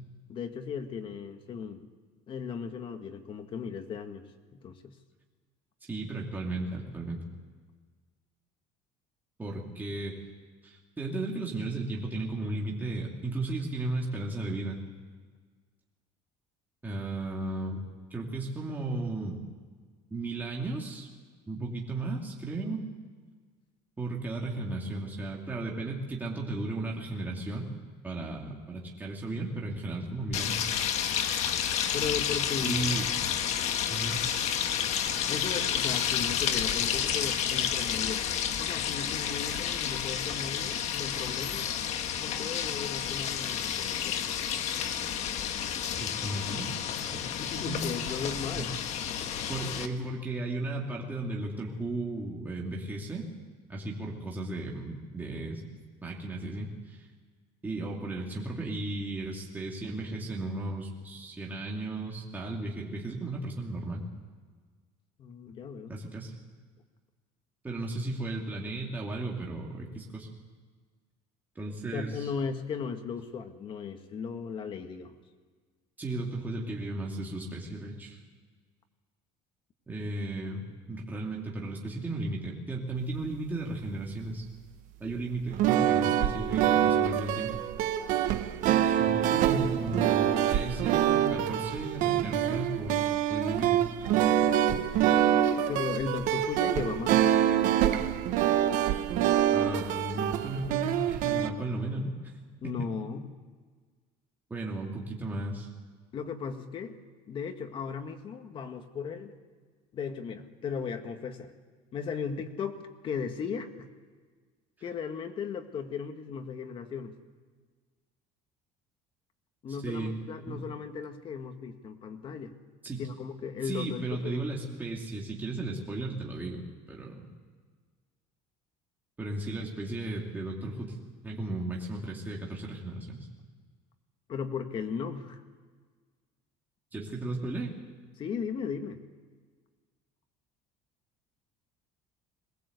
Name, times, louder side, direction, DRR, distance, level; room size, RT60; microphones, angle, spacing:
voice 1, 0.3-1.9 2.3-4.2 4.5-4.9 31.9-32.8 35.3-38.2 38.6-41.7 42.2-44.4 47.4-48.7 65.2-65.9 71.9-75.1 95.7-97.3 102.6-103.3 106.1-107.0 107.3-109.3 109.9-111.5 111.9-113.7 114.8-117.1 119.6-122.5 123.0-124.5 134.3-135.4 138.2-139.0, left 6 dB, 35° left, 6 dB, 1.8 m, -36 dB
voice 2, 5.9-7.2 9.4-10.2 10.6-14.8 16.8-17.8 18.1-19.4 20.1-21.1 21.5-22.8 24.0-27.7 28.0-30.7 32.6-33.1 33.9-34.2 46.0-46.7 47.1-47.2 47.6-48.1 48.6-48.7 49.5-53.2 53.7-55.6 56.0-57.1 57.6-64.0 65.9-66.3 67.6-70.3 71.5-72.3 76.0-78.2 79.9-84.5 85.0-87.6 88.8-93.8 99.5-102.1 102.6-102.9 104.5-105.7 119.8-120.2 120.5-120.7 122.8-123.0 123.6-127.2 129.2-131.0 131.2-133.3 136.9-137.7, right 2 dB, 15° right, -2 dB, 2.9 m, -35 dB
sound 1, 30.3-49.9, left 9 dB, 55° left, 1.5 m, -30 dB
sound 2, 85.5-101.5, right 11 dB, 65° right, 1.2 m, -26 dB
22.5 x 19.5 x 8.2 m, 1.5 s
cardioid pair, 150°, 14 cm